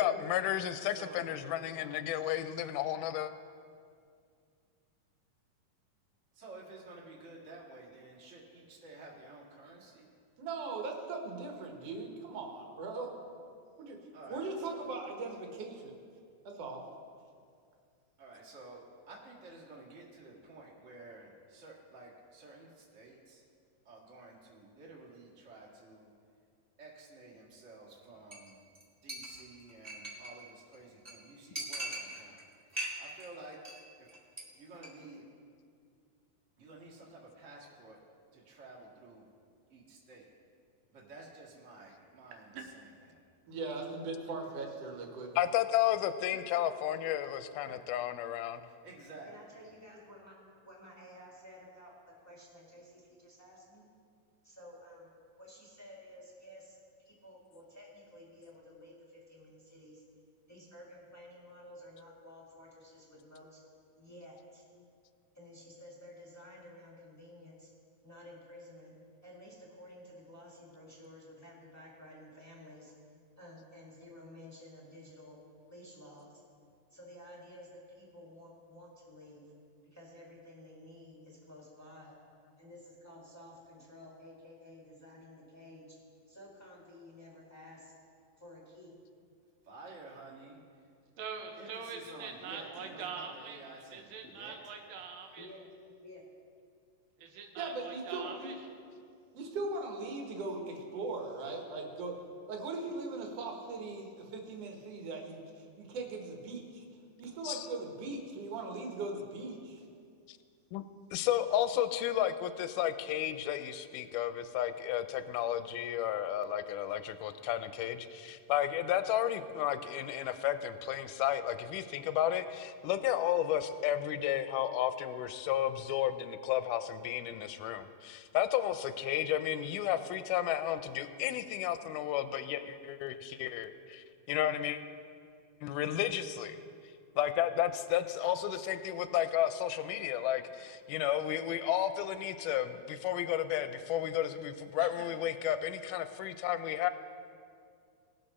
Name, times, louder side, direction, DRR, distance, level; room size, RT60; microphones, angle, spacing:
voice 1, 0.0-3.3 45.4-48.6 107.4-107.7 110.3-110.4 110.7-110.8 111.1-134.8 135.6-136.6 137.2-146.9, left 12 dB, 80° left, 11 dB, 2.0 m, -32 dB
voice 2, 0.9-1.9 6.3-10.1 14.1-14.9 18.2-23.4 23.8-26.1 26.8-28.6 29.0-33.6 34.0-34.1 34.5-35.2 36.6-38.0 38.3-39.3 39.7-40.3 40.9-43.2 48.6-49.3 89.6-90.6 91.6-94.6 95.0-95.1, right 2 dB, 30° right, -4 dB, 1.5 m, -52 dB
voice 3, 10.4-13.1 13.9-14.0 14.3-15.9 16.5-16.8 43.5-45.3 92.8-92.9 97.6-98.5 99.3-102.1 102.5-106.8 107.2-109.8, right 3 dB, 55° right, 1 dB, 2.1 m, -39 dB
Chink clink, 28.3-28.5 28.7-28.8 29.1-30.4 30.7-30.8 31.1-31.2 31.6-32.4 32.7-33.3 33.5-33.8 34.1-34.4 34.7-34.9, right 1 dB, 10° right, 1.6 m, -40 dB
voice 4, 46.3-46.7 47.6-47.8 49.3-50.4 50.6-53.9 54.4-55.1 55.4-56.8 57.0-60.0 60.5-63.6 64.0-64.6 65.3-67.7 68.0-68.9 69.2-72.9 73.4-75.4 75.7-76.4 76.9-79.4 79.8-82.2 82.6-85.9 86.3-87.9 88.4-88.9 95.4-95.7 96.0-96.2, left 1 dB, 15° left, -5 dB, 0.6 m, -53 dB
voice 5, 91.2-93.6 93.9-95.5 97.2-98.5 144.8-145.1, right 5 dB, 90° right, 2 dB, 2.9 m, -43 dB
20.0 x 6.7 x 4.2 m, 2.3 s
omnidirectional pair, 4.0 m